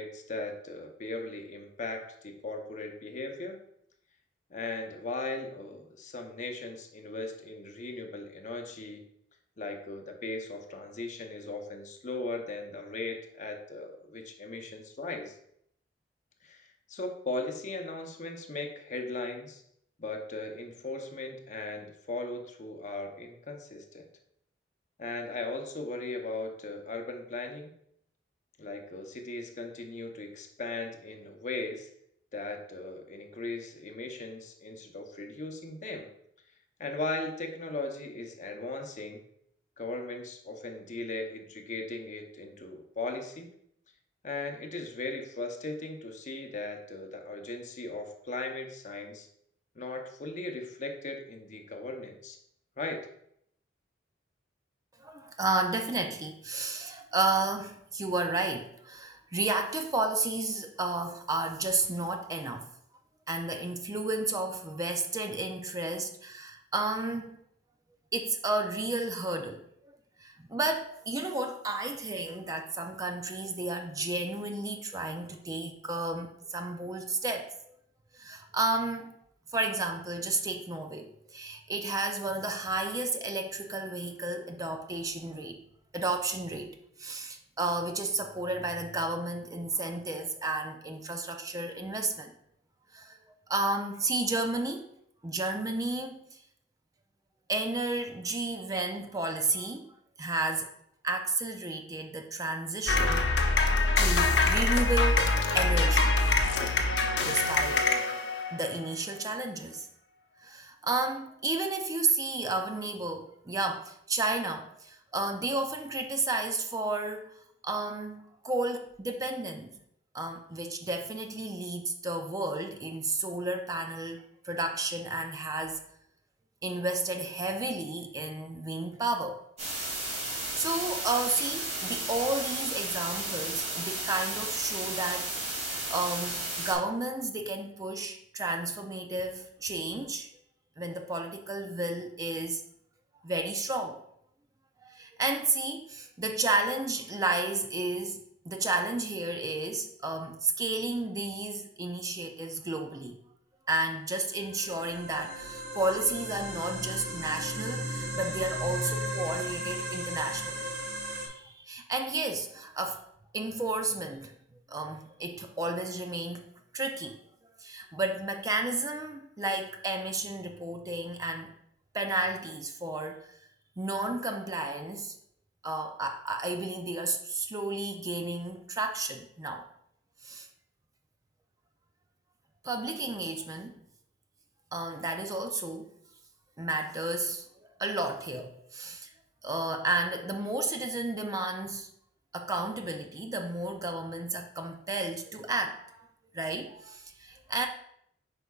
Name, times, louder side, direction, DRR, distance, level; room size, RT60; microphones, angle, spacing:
voice 1, 0.0-3.6 4.5-9.0 9.6-15.4 16.4-19.6 20.0-24.1 25.0-27.7 28.6-31.9 32.3-36.1 36.8-39.2 39.8-43.5 44.2-49.3 49.8-52.4 52.8-53.1, left 2 dB, 45° left, 4 dB, 0.7 m, -38 dB
voice 2, 55.0-62.7 63.3-67.3 68.1-69.6 70.2-77.5 78.1-79.1 79.5-85.6 85.9-86.7 87.0-92.3 92.9-93.2 93.5-94.9 95.2-96.4 97.5-99.8 100.2-100.7 101.0-103.3 104.0-106.1 107.2-107.8 108.5-109.9 110.4-117.3 117.6-119.7 120.1-125.8 126.6-129.4 130.6-140.3 140.8-142.6 143.2-144.0 144.8-153.2 153.7-160.7 161.2-163.0 163.3-164.3 164.7-166.5 166.7-167.2 167.6-171.5 171.9-173.3 173.8-175.2 175.6-179.7 180.2-180.5 182.6-183.8 184.7-185.9 186.6-187.5 187.8-189.1 189.4-191.9 192.3-196.0 196.3-197.7, right 2 dB, 20° right, 5 dB, 0.4 m, -32 dB
sound 1, 102.9-108.8, left 3 dB, 80° left, 0.8 m, -25 dB
sound 2, 129.6-136.7, right 2 dB, 40° right, 2.4 m, -34 dB
sound 3, 154.3-161.3, equal, 80° right, 1.6 m, -35 dB
8.2 x 5.2 x 2.3 m, 0.72 s
head